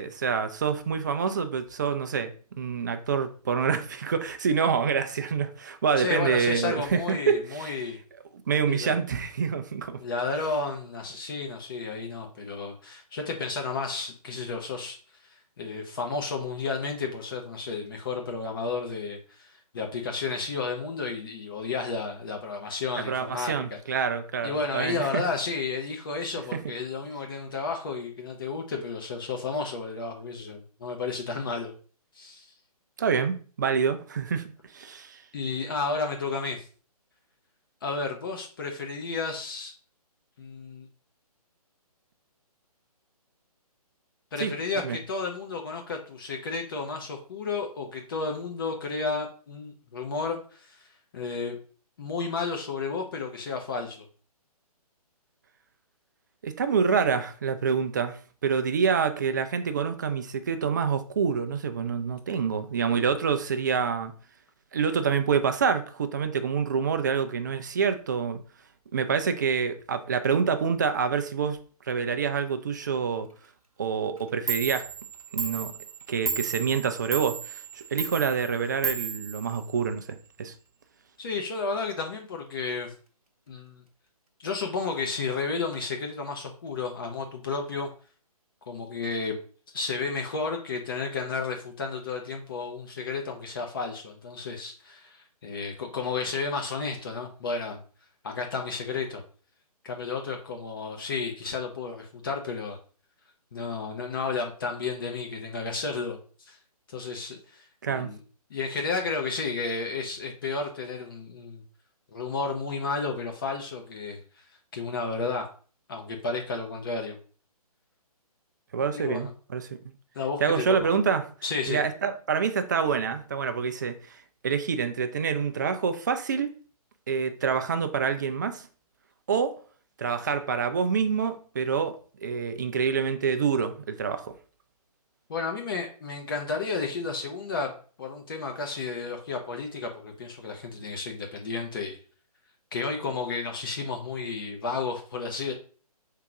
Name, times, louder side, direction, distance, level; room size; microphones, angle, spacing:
voice 1, 0.0-7.7 8.5-10.0 23.1-25.2 26.5-26.6 33.0-35.2 44.4-44.5 44.8-45.0 56.4-64.1 64.7-68.4 68.9-71.6 71.9-73.3 73.8-74.9 75.3-75.7 76.1-77.6 77.9-80.1 80.4-80.5 107.8-108.1 118.7-119.7 120.4-121.3 121.7-124.2 124.4-126.5 127.1-128.7 129.3-129.6 130.0-134.3, right 6 dB, 30° right, 0.4 m, -27 dB
voice 2, 6.0-8.0 8.7-9.0 10.0-15.0 15.6-23.5 24.4-31.7 32.1-32.5 35.3-36.7 37.8-39.7 40.4-40.9 44.3-50.9 51.1-51.6 52.0-54.0 81.2-82.9 83.5-83.8 84.4-87.9 88.7-89.4 89.7-97.8 98.2-99.2 99.8-102.8 103.5-106.2 106.5-106.6 106.9-108.2 108.5-111.6 112.1-114.4 114.7-115.5 115.9-117.2 118.9-119.3 120.1-120.9 121.4-121.8 135.3-142.0 142.7-145.5, left 4 dB, 35° left, 0.6 m, -32 dB
Clock, 74.2-74.3 74.5-80.1, right 5 dB, 65° right, 0.8 m, -34 dB
3.7 x 2.8 x 4.7 m
figure-of-eight pair, 135°, 20 cm